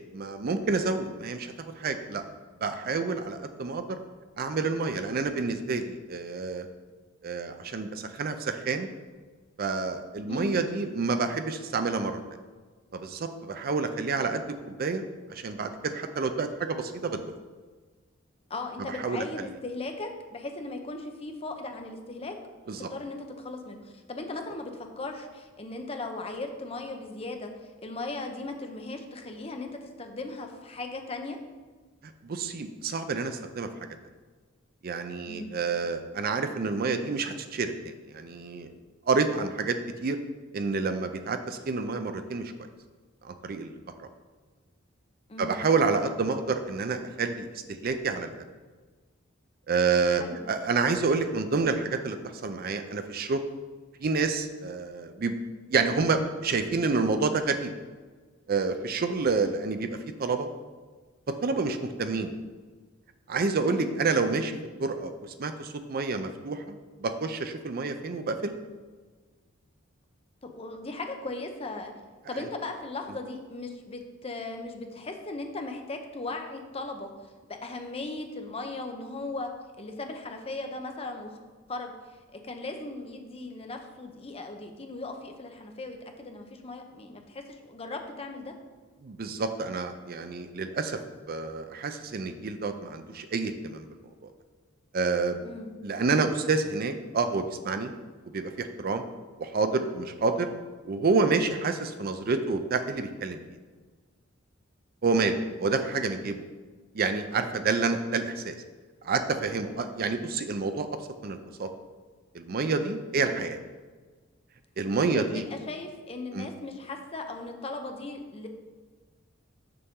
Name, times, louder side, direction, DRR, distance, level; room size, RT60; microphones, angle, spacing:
voice 1, 0.1-2.2 2.6-4.0 4.4-6.7 7.2-8.9 9.6-12.2 12.9-15.0 15.3-17.3 18.9-19.2 22.7-22.9 32.2-33.7 34.8-38.7 39.1-40.2 40.5-42.5 43.2-43.7 44.0-44.1 45.4-48.3 49.7-53.4 54.0-55.3 55.7-57.7 58.5-60.5 61.3-62.3 63.3-68.5 89.0-91.0 91.3-93.9 94.2-94.3 94.9-95.4 95.8-97.9 98.3-99.0 99.4-100.5 100.8-103.4 105.0-106.4 106.9-108.6 109.0-110.9 111.2-111.7 112.3-113.6 114.8-115.4 116.3-116.5, right 4 dB, 45° right, 8 dB, 0.5 m, -28 dB
voice 2, 18.5-22.3 22.8-31.4 35.3-35.5 45.3-45.7 50.1-50.5 63.6-63.9 70.4-71.9 72.3-77.1 77.5-79.5 79.8-81.4 81.7-81.9 82.4-88.5 95.4-95.7 105.1-105.4 113.1-113.4 115.0-118.5, left 2 dB, 30° left, 4 dB, 0.7 m, -38 dB
6.8 x 6.6 x 3.7 m, 1.4 s
head